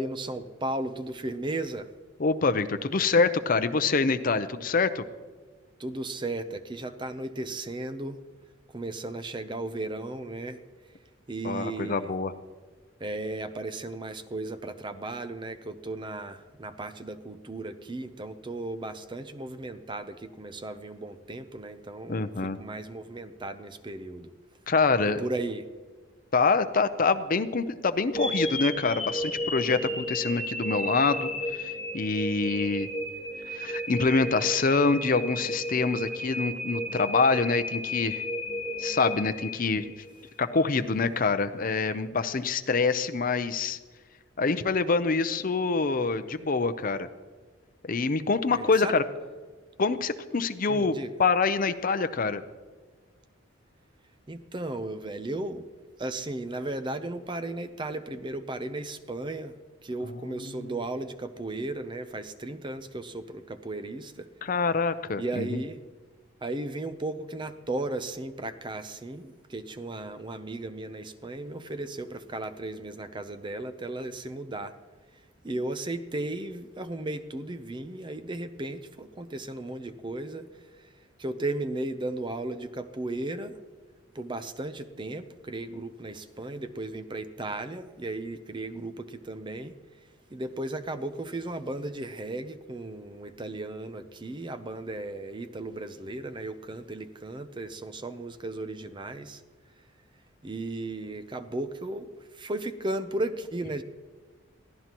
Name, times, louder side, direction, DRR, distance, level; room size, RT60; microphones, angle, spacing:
voice 1, 0.0-1.9 5.8-8.2 8.7-10.6 11.3-12.1 13.0-24.3 25.1-25.7 48.5-48.9 50.7-51.1 54.3-55.7 56.0-59.5 59.8-64.3 65.2-65.8 66.4-74.7 75.4-80.5 81.2-83.6 84.1-89.7 90.3-99.4 100.4-102.1 102.3-103.8, right 2 dB, 25° right, 10 dB, 0.6 m, -35 dB
voice 2, 2.2-5.0 11.4-12.3 22.1-22.6 24.7-25.2 26.3-32.9 33.5-38.2 38.8-39.9 40.4-43.8 44.4-47.1 47.8-49.0 49.8-52.4 60.0-60.7 64.4-65.6, left 4 dB, 45° left, 11 dB, 0.6 m, -26 dB
sound 1, 28.1-40.2, left 1 dB, ahead, 2.0 m, -33 dB
22.5 x 15.5 x 3.0 m, 1.4 s
head